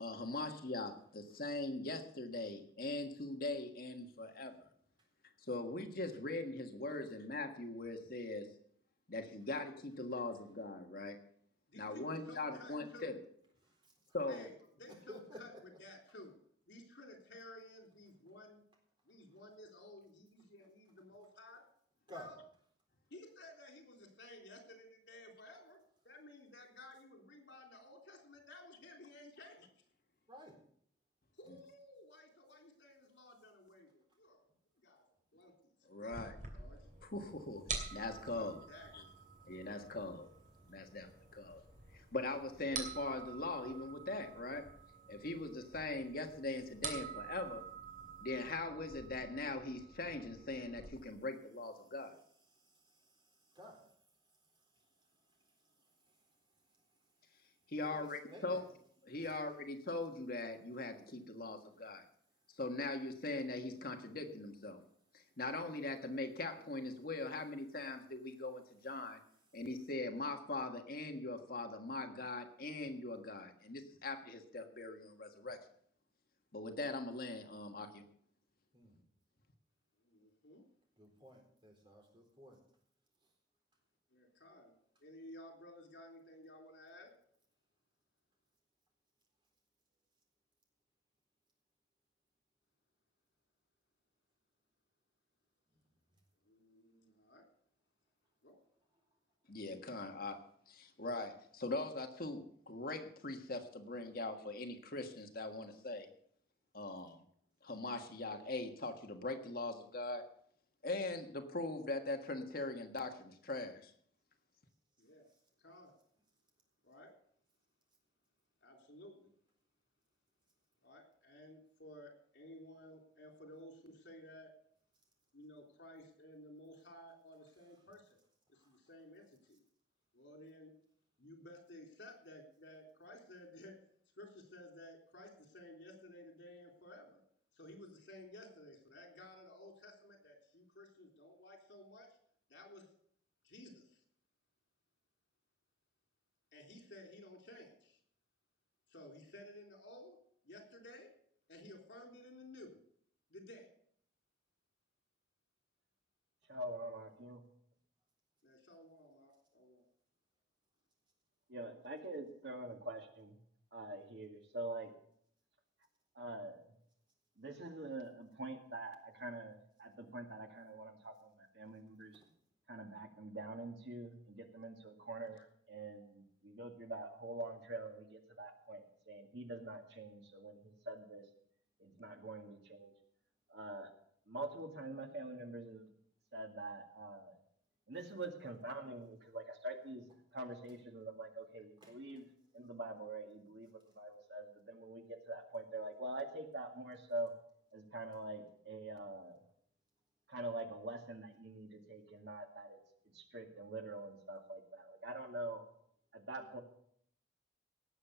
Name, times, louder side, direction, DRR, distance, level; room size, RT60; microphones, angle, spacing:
voice 1, 0.0-4.5 5.4-8.5 9.1-11.2 11.8-13.2 14.1-14.5 35.9-36.4 37.0-38.6 38.9-39.0 39.5-40.3 40.7-41.6 41.9-44.6 45.1-47.7 48.2-52.1 57.7-58.6 59.1-62.0 62.6-64.8 65.1-69.2 69.5-75.6 76.5-78.0 99.5-100.4 100.7-106.1 106.7-107.2 107.6-110.2 110.8-113.9, left 2 dB, 55° left, 5 dB, 1.6 m, -41 dB
voice 2, 11.7-13.1 14.3-15.5 15.8-16.4 16.7-18.6 19.0-21.6 22.1-22.4 23.1-29.7 31.3-34.4 34.8-35.1 35.3-35.7 36.0-36.9 38.4-39.1 80.0-80.6 84.1-84.7 85.0-87.1 96.4-97.4 98.4-98.6 115.0-115.3 115.6-115.9 116.8-117.1 118.6-119.3 120.8-124.5 125.3-128.2 128.5-129.6 130.1-130.7 131.2-133.8 134.2-137.2 137.5-142.2 142.5-142.9 143.4-144.0 146.5-148.0 148.9-150.2 150.4-151.1 151.5-152.8 153.3-153.7 158.4-159.8 175.4-175.5, left 1 dB, 85° left, 3 dB, 3.5 m, -55 dB
voice 3, 13.6-14.2 15.1-15.8 22.1-22.3 30.3-30.6 52.5-53.9 54.6-54.9 55.4-55.7 56.1-56.2 57.8-58.6 59.2-59.4 78.7-79.0 81.0-82.6 128.6-128.7 172.1-172.3 191.8-191.9, equal, 25° right, 1 dB, 3.9 m, -56 dB
sound 1, 36.1-50.9, right 4 dB, 45° right, 2.8 m, -48 dB
voice 4, 156.5-157.4 161.5-163.4 163.7-164.9 166.1-166.7 167.4-172.2 172.7-175.4 175.7-181.2 181.8-182.9 183.5-183.9 184.3-185.9 186.3-187.4 187.9-190.0 190.3-192.2 192.5-197.3 197.7-199.4 200.3-202.8 203.0-205.7 206.1-206.6, right 2 dB, 70° right, 4 dB, 2.1 m, -45 dB
18.0 x 7.4 x 6.9 m, 0.64 s
head